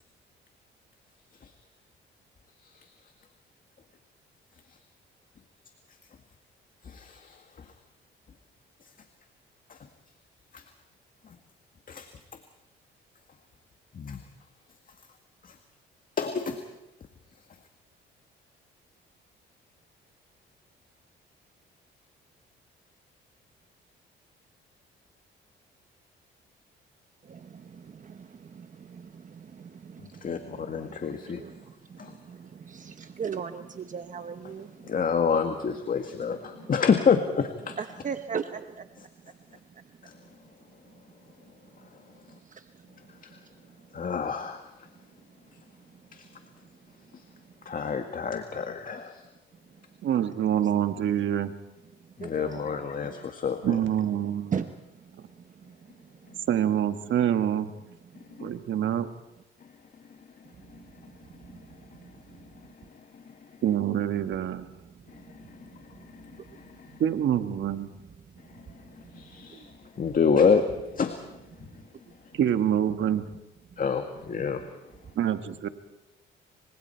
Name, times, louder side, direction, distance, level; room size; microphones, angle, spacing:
voice 1, 6.8-7.7 9.7-9.8 10.5-10.6 11.9-12.1 13.9-14.2 15.4-15.5 16.2-16.6 30.0-31.4 32.0-32.1 34.4-34.5 34.8-37.8 39.0-39.1 40.0-40.1 43.2-43.3 43.9-44.6 46.1-46.3 47.7-49.2 52.2-53.8 58.4-58.5 60.7-61.1 63.1-63.3 65.1-65.7 65.9-67.0 68.5-68.8 69.1-70.6 70.9-71.2 73.8-74.6, left 6 dB, 45° left, 1.8 m, -28 dB
voice 2, 27.3-34.9 37.8-38.8 42.5-42.6 52.2-53.1 54.5-54.7 69.5-69.6, right 6 dB, 40° right, 1.0 m, -38 dB
voice 3, 50.0-51.5 53.6-54.6 56.5-57.7 58.4-59.1 63.6-64.7 67.0-67.9 72.3-73.3 75.1-75.7, right 10 dB, 70° right, 1.5 m, -26 dB
29.5 x 25.5 x 4.5 m
cardioid pair, 90°, 20 cm